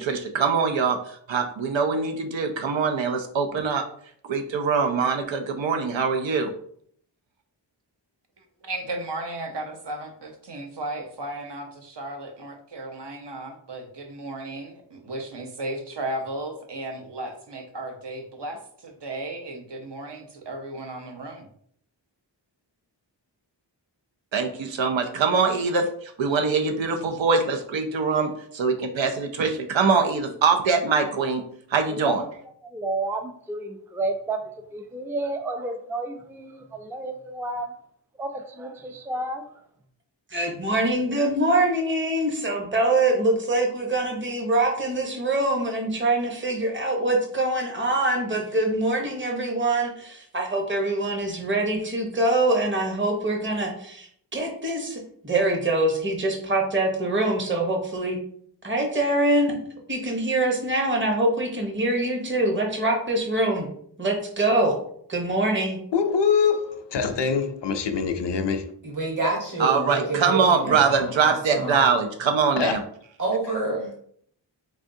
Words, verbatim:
Trisha, come on, y'all. Pop, we know what we need to do. Come on now. Let's open up. Greet the room. Monica, good morning. How are you? And good morning. I got a seven fifteen flight flying out to Charlotte, North Carolina. But good morning. Wish me safe travels. And let's make our day blessed today. And good morning to everyone on the room. Thank you so much. Come on, Edith. We want to hear your beautiful voice. Let's greet the room so we can pass it to Trisha. Come on, Edith. Off that mic, Queen. How you doing? Hello, I'm doing great. Happy to be here. Always noisy. Hello, everyone. Over to you, Trisha. Good morning, good morning. So, Bella, it looks like we're going to be rocking this room and trying to figure out what's going on. But good morning, everyone. I hope everyone is ready to go, and I hope we're going to get this. There he goes. He just popped out of the room, so hopefully... Hi, Darren. You can hear us now, and I hope we can hear you, too. Let's rock this room. Let's go. Good morning. Whoop, whoop. Testing. I'm assuming you can hear me. We got you. All right. Come on, brother. Drop that knowledge. Come on now. Over.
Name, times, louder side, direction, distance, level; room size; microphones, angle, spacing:
voice 1, 0.0-3.8 4.3-6.5 24.3-31.4 31.7-32.2 69.6-72.8, right 5 dB, 90° right, 0.5 m, -23 dB
voice 2, 8.4-21.5, right 1 dB, 65° right, 0.8 m, -35 dB
voice 3, 31.8-32.2 32.6-34.4 34.7-37.7 38.2-39.4, right 2 dB, 5° right, 0.4 m, -31 dB
voice 4, 40.3-54.1 54.3-58.2 58.6-59.6 59.9-63.7 64.0-64.8 65.1-65.8, right 2 dB, 25° right, 0.9 m, -24 dB
voice 5, 65.9-68.7 72.6-72.8, left 6 dB, 70° left, 0.5 m, -24 dB
voice 6, 68.8-71.9 73.2-74.0, right 3 dB, 45° right, 1.4 m, -28 dB
3.7 x 3.4 x 2.6 m
wide cardioid pair, 50°, 44 cm